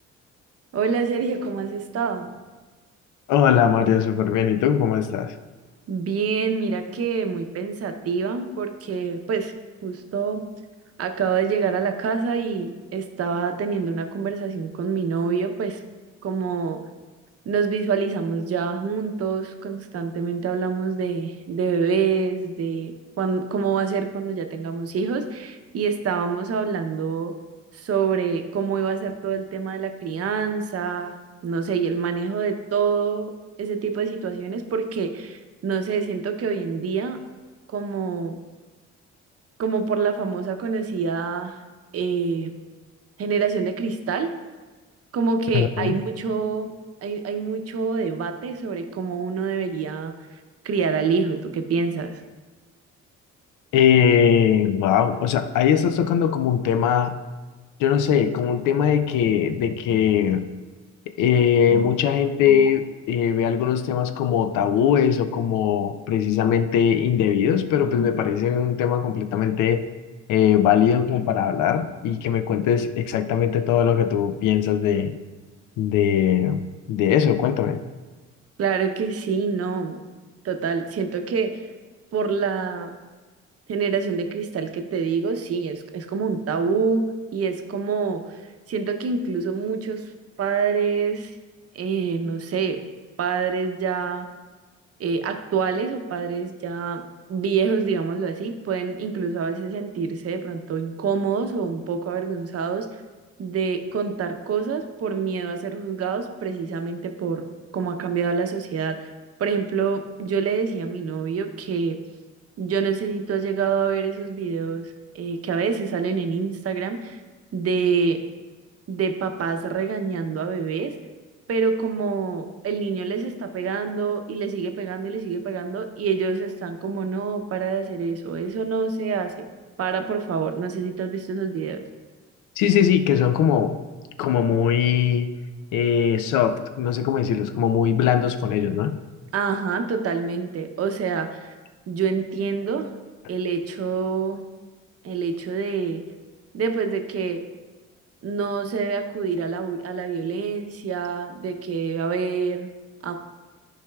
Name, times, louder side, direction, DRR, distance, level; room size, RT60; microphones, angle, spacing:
voice 1, 0.7-2.3 5.9-9.5 9.8-10.5 11.0-15.8 16.2-16.8 17.5-27.3 27.7-31.2 31.4-37.2 37.7-38.4 39.6-41.6 41.9-42.6 43.2-44.4 45.1-46.7 47.0-50.1 50.6-52.2 78.6-80.0 80.4-81.6 82.1-82.9 83.7-88.4 88.7-90.1 90.4-91.3 91.7-92.8 93.2-94.3 95.0-102.9 103.4-109.1 109.4-112.0 112.6-117.2 117.5-118.2 118.9-121.0 121.5-129.3 129.8-131.9 139.3-141.5 141.9-142.9 143.3-144.4 145.0-146.0 146.5-147.4 148.2-152.7 153.0-153.1, right 5 dB, 50° right, 6 dB, 0.7 m, -26 dB
voice 2, 3.3-5.3 45.5-46.0 53.7-57.2 57.8-60.5 61.2-69.9 70.3-75.2 75.8-77.8 132.6-133.8 134.2-135.4 135.7-139.0, left 8 dB, 90° left, 10 dB, 0.5 m, -20 dB
10.5 x 4.9 x 2.3 m, 1.3 s
cardioid pair, 90°, 30 cm